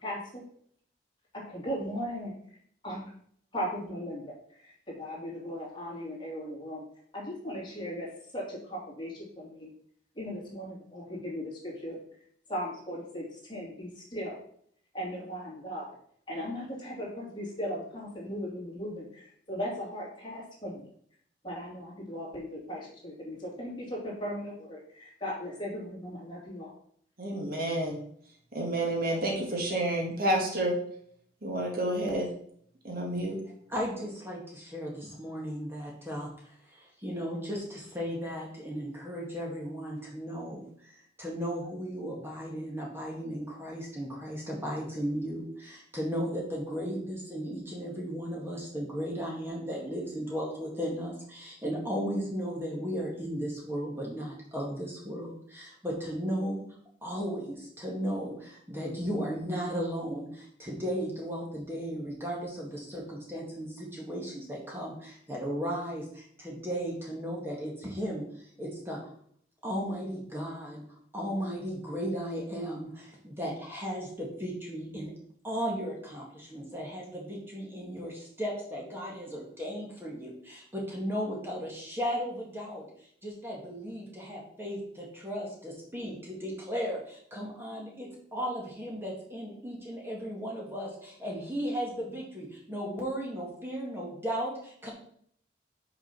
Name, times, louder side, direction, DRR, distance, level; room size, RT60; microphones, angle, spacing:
voice 1, 0.0-0.4 1.3-2.3 2.8-3.0 3.5-6.8 7.1-8.1 8.3-9.7 10.1-12.0 12.5-14.4 14.9-15.9 16.3-20.8 21.4-26.7, equal, 25° left, -4 dB, 2.7 m, -37 dB
voice 2, 27.2-28.0 28.5-30.8 31.4-32.3 32.8-33.4, right 1 dB, 55° right, 0 dB, 1.8 m, -29 dB
voice 3, 33.7-56.6 57.0-69.0 69.6-70.8 71.1-75.1 75.4-82.9 83.2-94.9, equal, 15° right, -3 dB, 1.8 m, -35 dB
5.9 x 5.1 x 6.1 m, 0.63 s
head